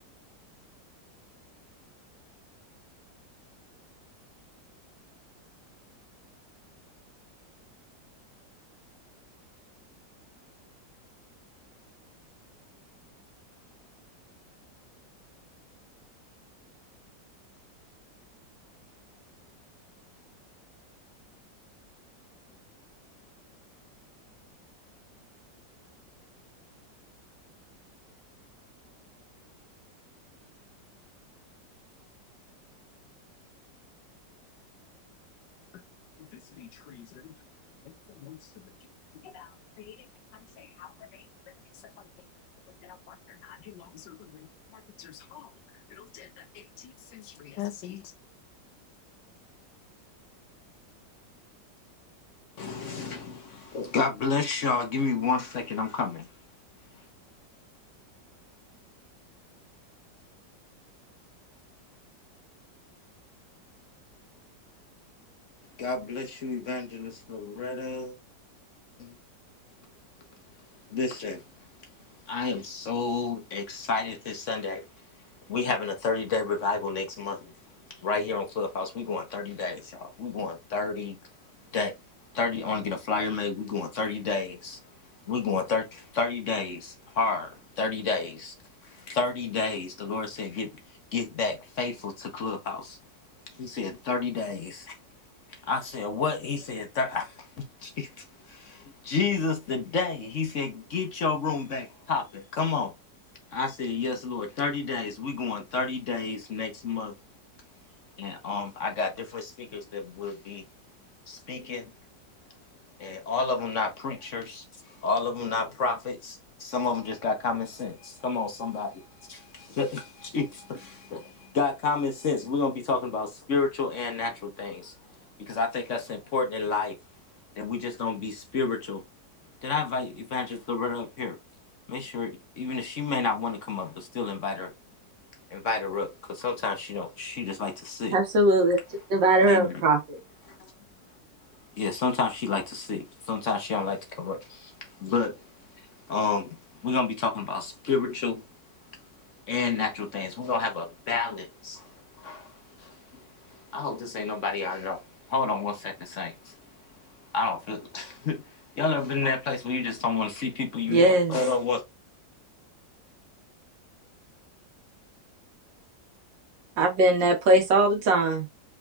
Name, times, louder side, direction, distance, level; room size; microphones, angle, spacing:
voice 1, 36.3-37.3 38.2-38.4 39.2-39.5 39.8-40.0 40.6-40.9 42.8-43.2 43.4-44.5 44.7-45.5 45.9-48.0, left 12 dB, 80° left, 1.3 m, -44 dB
voice 2, 52.6-56.3 65.8-68.1 69.0-69.1 70.9-71.4 72.3-74.8 75.5-77.5 78.0-81.2 81.7-82.0 82.3-84.8 85.3-88.5 89.0-90.7 91.1-93.0 93.6-95.0 95.7-98.1 98.5-102.9 103.5-107.1 108.2-110.6 111.3-111.9 113.0-119.0 119.3-124.9 125.4-127.0 127.5-129.0 129.6-131.4 131.9-134.7 135.5-138.2 139.4-139.8 140.5-140.6 141.8-145.4 146.1-148.4 149.5-151.9 152.2-152.5 152.8-153.2 153.7-156.5 157.3-158.4 158.8-161.8, left 4 dB, 50° left, 1.1 m, -30 dB
voice 3, 138.1-138.8 139.1-140.0 160.9-161.4 166.8-168.5, right 1 dB, 85° right, 1.9 m, -20 dB
5.0 x 3.6 x 2.3 m
omnidirectional pair, 1.9 m